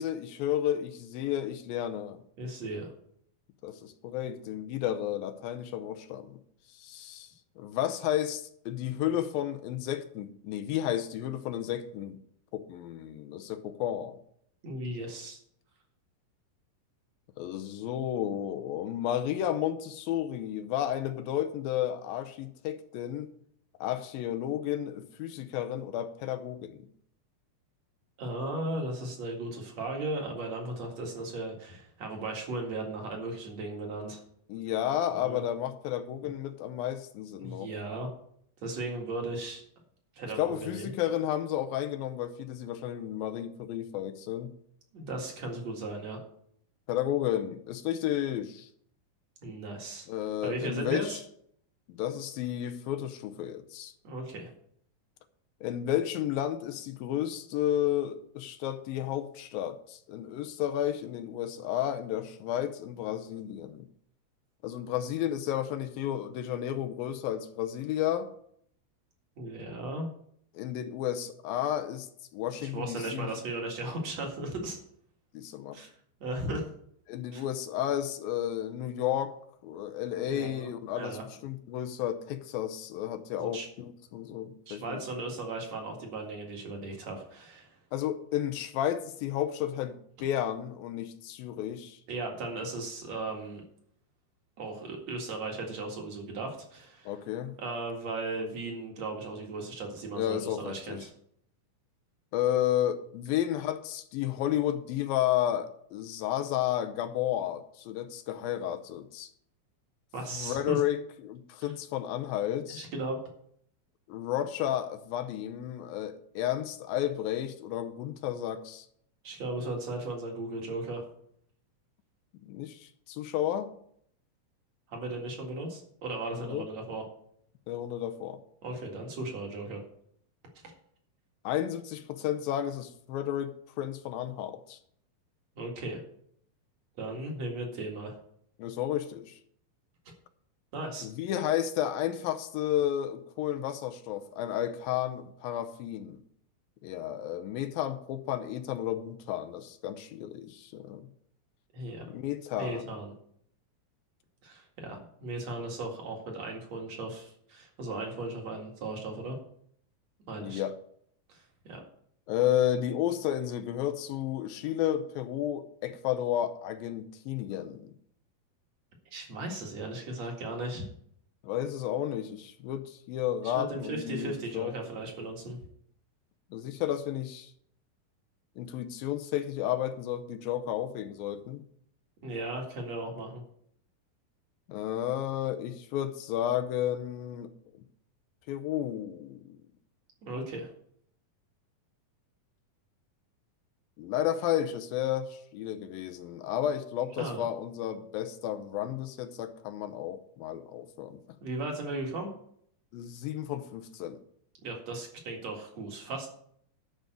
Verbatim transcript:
ich höre, ich sehe, ich lerne. Ich sehe. Das ist korrekt. Widere, lateinischer Wortstamm. Was heißt die Hülle von Insekten? Nee, wie heißt die Hülle von Insektenpuppen? Das ist der Kokon. Yes. So, Maria Montessori war eine bedeutende Architektin, Archäologin, Physikerin oder Pädagogin? Ah, das ist eine gute Frage, aber in Anbetracht dessen, dass wir, ja, wobei Schulen werden nach allen möglichen Dingen benannt. Ja, aber da macht Pädagogin mit am meisten Sinn noch. Ja, deswegen würde ich Ich glaube, Pädagogin nehmen. Physikerin haben sie auch reingenommen, weil viele sie wahrscheinlich mit Marie Curie verwechseln. Das könnte gut sein, ja. Pädagogin, ist richtig. Nice. Bei wie Äh, viel in sind wir jetzt? welch, das ist die vierte Stufe jetzt. Okay. In welchem Land ist die größte Stadt die Hauptstadt? In Österreich, in den U S A, in der Schweiz, in Brasilien. Also in Brasilien ist ja wahrscheinlich Rio de Janeiro größer als Brasilia. Ja. In den U S A ist Ich Washington wusste nicht mal, D C, dass Rio nicht die Hauptstadt ist. siehst du mal. In den U S A ist äh, New York, äh, L A und alles Ja. bestimmt größer. Texas äh, hat ja Also auch Sch Dudes und so. Schweiz und Österreich waren auch die beiden Dinge, die ich überlegt habe. Also in Schweiz ist die Hauptstadt halt Bern und nicht Zürich. Ja, dann ist es ähm, auch Ö- Österreich, hätte ich auch sowieso gedacht. Okay. Äh, weil Wien, glaube ich, auch die größte Stadt ist, die man so Ja, in ist auch Österreich kennt. richtig. Äh, wen hat die Hollywood-Diva Sasa Gabor zuletzt geheiratet? Was? Frederick, Prinz von Anhalt, Ich glaube, Roger Vadim, äh, Ernst Albrecht oder Gunter Sachs? ich glaube, es wird Zeit für unseren Google Joker. Nicht Zuschauer? Haben wir den nicht schon benutzt? Oder war das in der Runde Nee, davor? der Runde davor. Okay, dann Zuschauer Joker. einundsiebzig Prozent sagen, es ist Frederick, Prinz von Anhalt. Okay, dann nehmen wir den mal. Das ist auch richtig. Nice. Wie heißt der einfachste Kohlenwasserstoff? Ein Alkan, Paraffin. Ja, äh, Methan, Propan, Ethan oder Butan. Das ist ganz schwierig. Äh, Ja, Methan. Methan. Ja, Methan ist doch auch mit einem Kohlenstoff, also ein Kohlenstoff, ein Sauerstoff, oder? Meine ich. Ja. Ja. Äh, die Osterinsel gehört zu Chile, Peru, Ecuador, Argentinien. Ich weiß es ehrlich gesagt gar nicht. Weiß es auch nicht. Ich würde hier Ich würde den raten und fünfzig die fünfzig Joker Joker. vielleicht benutzen. Sicher, dass wir nicht intuitionstechnisch arbeiten sollten, die Joker aufheben sollten. Ja, können wir auch machen. Äh, ich würde sagen Peru. Okay. Leider falsch, es wäre Chile gewesen. Aber ich glaube, das war Schade. unser bester Run bis jetzt. Da kann man auch mal aufhören. Wie weit sind wir gekommen? sieben von fünfzehn. Ja, das klingt doch gut. Fast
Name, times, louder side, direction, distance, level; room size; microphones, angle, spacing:
voice 1, 0.0-2.2 3.6-6.4 6.8-7.3 7.6-12.2 12.5-14.2 17.4-23.3 23.8-26.9 34.5-37.7 40.4-44.5 46.9-48.7 50.1-51.2 51.9-53.9 55.6-63.9 64.6-68.3 70.5-73.3 75.3-75.8 77.1-79.4 79.6-85.0 87.9-92.0 97.1-97.6 100.2-101.0 102.3-109.3 110.3-112.9 114.1-118.9 122.4-123.7 126.4-126.7 127.7-128.4 131.4-134.8 138.6-139.4 141.0-146.2 146.8-151.1 152.1-152.9 160.4-160.7 162.3-167.9 171.4-174.8 176.5-177.5 178.6-181.6 184.7-187.5 188.5-189.6 194.0-201.2 202.9-204.2, left 11 dB, 85° left, 2.5 m, -32 dB
voice 2, 2.4-2.9 14.6-15.4 28.2-34.2 35.1-35.4 37.4-38.1 38.6-39.6 40.2-40.9 44.9-46.2 49.4-50.1 50.4-51.2 54.0-54.5 69.4-70.1 72.6-74.8 75.7-75.9 76.2-76.7 77.3-77.4 80.3-80.7 80.9-81.2 83.4-83.7 84.7-87.7 92.1-93.6 94.6-97.1 97.6-101.1 110.1-110.8 112.7-113.2 119.2-121.0 124.9-127.0 128.6-129.8 135.6-136.0 137.0-138.2 140.7-141.1 151.7-152.1 152.5-153.1 154.4-159.4 160.3-160.6 161.3-161.8 169.1-170.9 173.4-175.6 182.2-183.4 190.2-190.7 197.2-197.4 201.4-202.3 204.6-206.3, right 2 dB, 50° right, 2.9 m, -36 dB
11.5 x 5.2 x 7.7 m
omnidirectional pair, 4.2 m